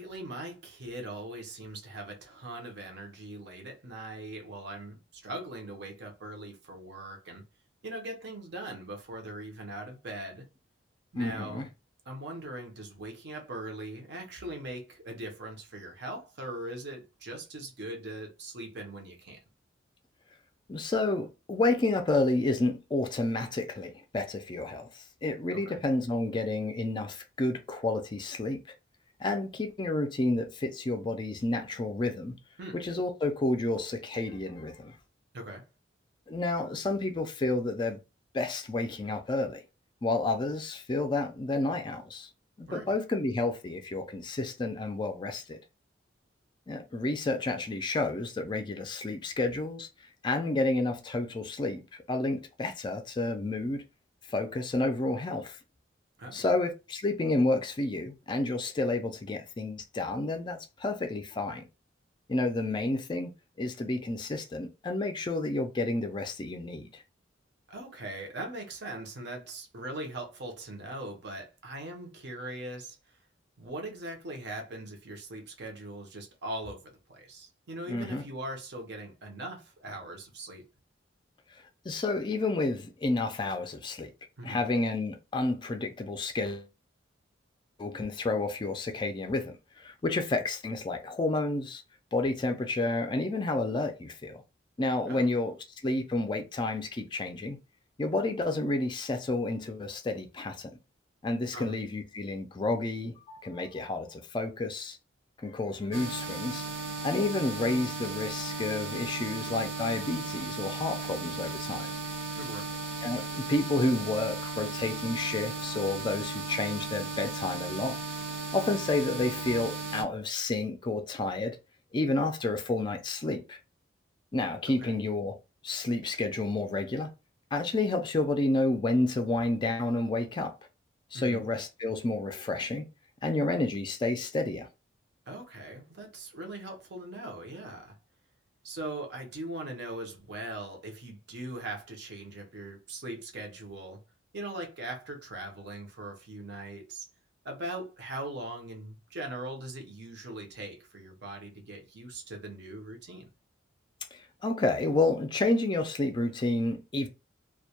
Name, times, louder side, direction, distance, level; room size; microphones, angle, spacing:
voice 1, 0.0-7.4 7.8-10.5 11.1-11.7 12.1-19.4 25.5-25.8 32.6-32.8 35.3-35.7 42.7-42.9 56.2-56.5 67.7-73.0 73.6-80.6 84.4-84.6 95.1-95.3 101.5-101.8 112.4-112.8 124.6-124.9 131.1-131.4 135.3-138.0 138.6-144.0 144.3-147.1 147.4-153.3, right 1 dB, 60° right, 0.7 m, -40 dB
voice 2, 11.1-11.7 20.7-28.6 29.2-32.3 32.7-35.0 36.3-38.0 38.3-39.6 40.0-42.3 42.6-45.6 46.7-49.9 50.2-51.8 52.1-53.8 54.3-55.6 56.3-61.7 62.3-63.3 63.6-67.0 77.9-78.2 81.9-84.1 84.4-86.7 87.8-91.8 92.1-94.4 94.8-95.5 95.8-97.6 98.0-100.8 101.2-105.0 105.4-106.7 107.0-111.9 113.0-117.9 118.5-121.6 121.9-123.6 124.3-125.3 125.6-127.1 127.5-130.5 131.1-132.8 133.2-134.7 154.1-157.1, left 2 dB, 25° left, 0.3 m, -30 dB
sound 1, 105.9-120.0, right 3 dB, 90° right, 0.8 m, -36 dB
2.2 x 2.1 x 2.8 m
head